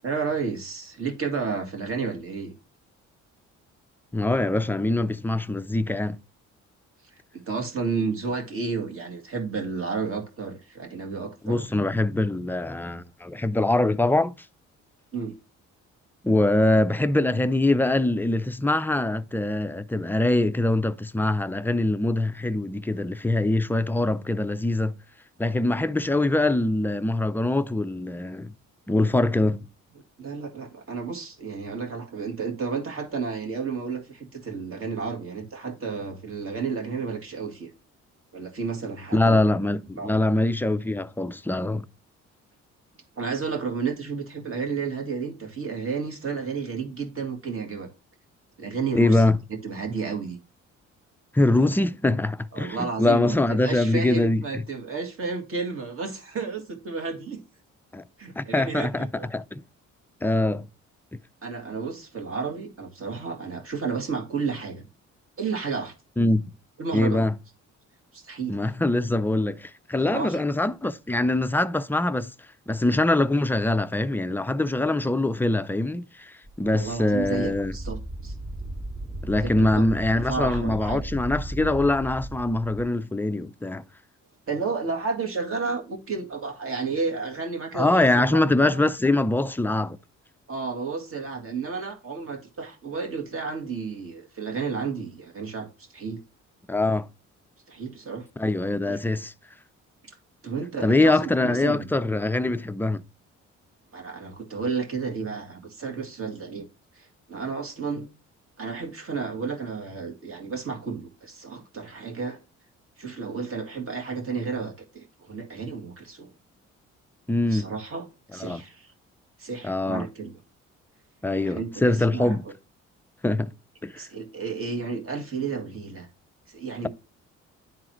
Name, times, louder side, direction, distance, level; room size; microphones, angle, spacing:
voice 1, 0.0-2.5 7.3-11.6 15.1-15.3 30.2-37.7 38.3-39.5 40.0-40.2 43.2-47.9 48.6-49.2 49.6-50.4 52.5-57.4 58.2-59.3 61.4-64.8 65.4-65.9 66.8-67.3 68.1-68.6 70.0-70.4 76.7-78.4 79.4-79.9 80.3-81.0 84.5-88.8 90.5-96.2 97.7-98.2 98.8-99.0 100.4-101.9 103.9-106.7 107.0-108.1 108.6-112.4 113.0-116.3 117.5-118.1 118.3-118.9 119.4-120.3 121.4-122.4 124.0-126.1 126.5-126.9, right 5 dB, 45° right, 2.0 m, -32 dB
voice 2, 4.1-6.2 11.4-14.3 16.2-25.0 25.4-28.5 28.9-29.7 39.1-41.9 48.9-49.4 51.3-54.6 57.9-58.0 58.4-59.6 60.2-60.7 61.1-61.2 66.2-66.4 66.9-67.4 68.5-72.3 72.7-77.7 79.2-83.8 87.7-90.0 96.7-97.1 98.4-99.3 100.8-103.0 117.3-117.7 118.4-118.6 119.6-120.1 121.2-122.4 123.2-123.5 123.8-124.0, left 2 dB, 5° left, 0.4 m, -23 dB
Wind, 76.4-82.9, right 1 dB, 10° right, 2.1 m, -36 dB
10.5 x 3.8 x 3.0 m
cardioid pair, 90°, 30 cm